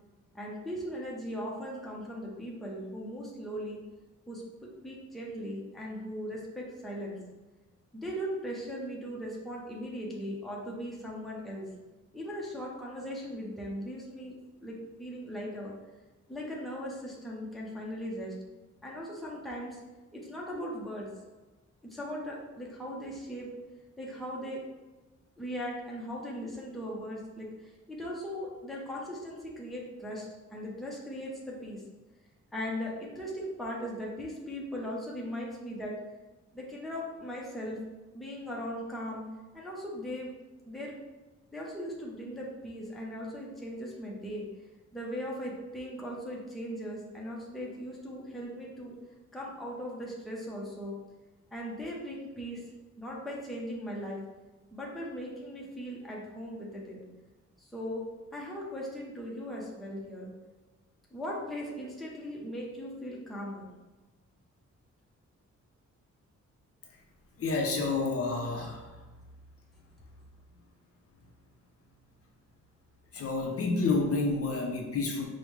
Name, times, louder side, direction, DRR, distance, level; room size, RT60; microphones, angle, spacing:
voice 1, 0.3-3.8 4.3-7.2 7.9-11.7 12.1-15.7 16.3-18.3 18.8-19.8 20.1-21.1 21.9-23.5 24.0-24.6 25.4-31.8 32.5-36.0 36.5-37.8 38.1-39.3 39.5-40.3 40.7-40.9 41.5-44.5 44.9-48.9 49.3-50.9 51.5-52.6 53.0-54.2 54.7-57.0 57.6-60.3 61.1-63.7, equal, ahead, -4 dB, 0.6 m, -38 dB
voice 2, 67.4-69.0 73.1-75.3, left 3 dB, 50° left, 0 dB, 0.6 m, -29 dB
4.9 x 2.1 x 3.1 m, 1.2 s
wide cardioid pair, 175°, 30 cm